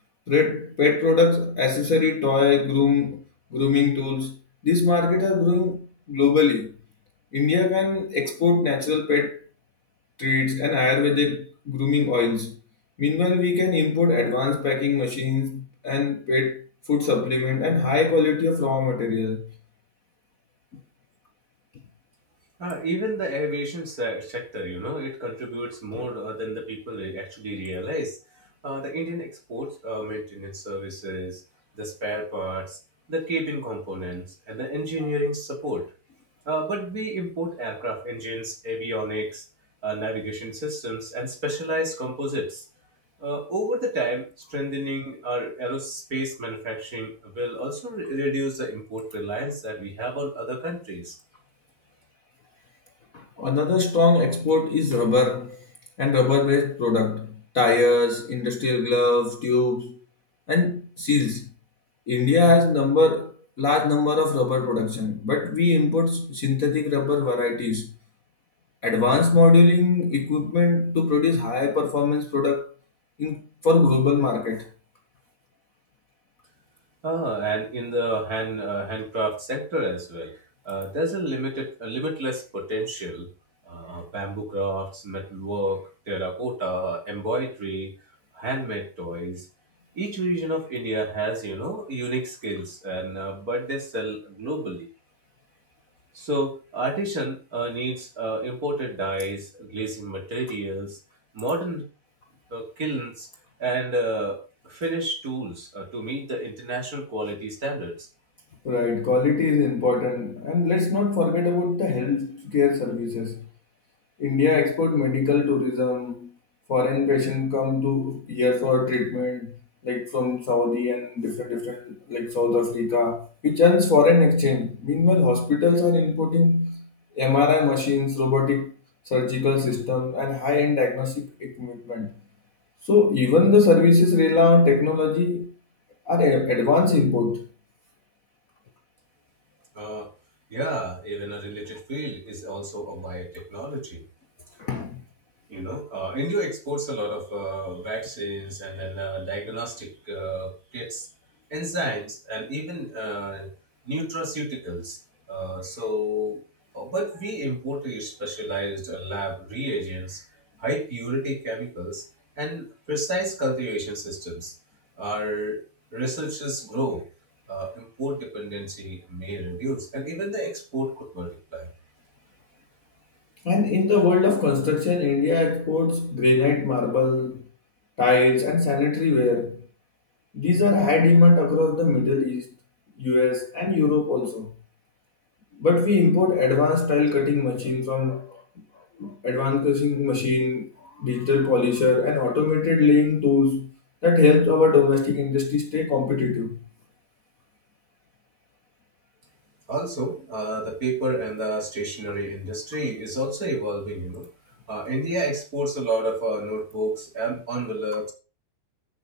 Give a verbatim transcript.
Pet, pet products, accessory, toy, groom, grooming tools. These markets are growing globally. India can export natural pet treats and Ayurvedic grooming oils. Meanwhile, we can import advanced packing machines and pet food supplement and high quality of raw material. Uh, even the aviation se- sector, you know, it contributes more uh, than the people re- actually realize. Uh, the Indian exports uh, maintenance services, the spare parts, the cabin components, and the engineering support. Uh, but we import aircraft engines, avionics, uh, navigation systems, and specialized composites. Uh, over the time, strengthening our aerospace manufacturing will also re- reduce the import reliance that we have on other countries. Another strong export is rubber and rubber-based product, tires, industrial gloves, tubes, and seals. India has number large number of rubber production, but we import synthetic rubber varieties, advanced modeling equipment to produce high performance product in for global market. Ah, and in the hand uh, handcraft sector as well, uh, there's a limited, a limitless potential. Uh, bamboo crafts, metalwork, terracotta, embroidery, handmade toys. Each region of India has, you know, unique skills, and uh, but they sell globally. So, artisan uh, needs uh, imported dyes, glazing materials, modern uh, kilns, and uh, finished tools uh, to meet the international quality standards. Right, quality is important, and let's not forget about the healthcare services. India export medical tourism. Foreign patients come to here for treatment, like from Saudi and different different like South Africa, which earns foreign exchange. Meanwhile, hospitals are importing M R I machines, robotic surgical system, and high-end diagnostic equipment. So even the services rely on technology are a- advanced import. Uh, yeah, even a related field is also a biotechnology. You know, uh, India exports a lot of uh, vaccines and then uh, diagnostic uh, kits, enzymes, and even uh, nutraceuticals. Uh, so, uh, but we import these specialized uh, lab reagents, high purity chemicals, and precise cultivation systems. Our researchers grow, uh, import dependency may reduce, and even the export could multiply. And in the world of construction, India exports granite, marble, tiles, and sanitary ware. These are high demand across the Middle East, U S, and Europe also. But we import advanced tile cutting machines from advanced cutting machine, digital polisher, and automated laying tools that help our domestic industry stay competitive. Also, uh, the paper and the stationery industry is also evolving. You know, uh, India exports a lot of uh, notebooks and envelopes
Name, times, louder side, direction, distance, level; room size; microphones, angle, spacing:
voice 1, 0.3-3.2 3.5-4.3 4.6-6.7 7.3-9.4 10.2-12.6 13.0-16.6 16.9-19.5 53.1-55.6 56.0-60.0 60.5-61.5 62.1-63.3 63.6-67.9 68.8-72.7 73.2-74.7 108.6-113.4 114.2-116.3 116.7-119.5 119.8-126.9 127.2-128.7 129.1-132.1 132.8-135.5 136.1-137.4 144.6-145.0 173.4-177.4 178.0-179.6 180.3-182.5 183.0-184.5 185.6-188.4 189.0-190.7 191.0-193.7 194.0-196.6, left 4 dB, 85° left, 0.7 m, -21 dB
voice 2, 22.6-28.2 28.6-31.4 31.7-32.8 33.1-35.9 36.4-39.4 39.8-42.6 43.2-51.2 77.0-83.3 83.6-87.9 88.3-89.5 89.9-94.9 96.1-101.0 101.3-101.8 102.5-103.3 103.6-104.4 104.6-108.1 139.7-140.1 140.5-144.0 145.5-151.1 151.5-153.5 153.8-155.0 155.3-156.4 156.7-160.2 160.6-162.0 162.4-164.5 165.0-165.6 165.9-167.0 167.5-171.7 199.7-204.3 204.7-208.1, right 1 dB, 30° right, 3.3 m, -30 dB
14.5 x 7.0 x 5.3 m
omnidirectional pair, 3.5 m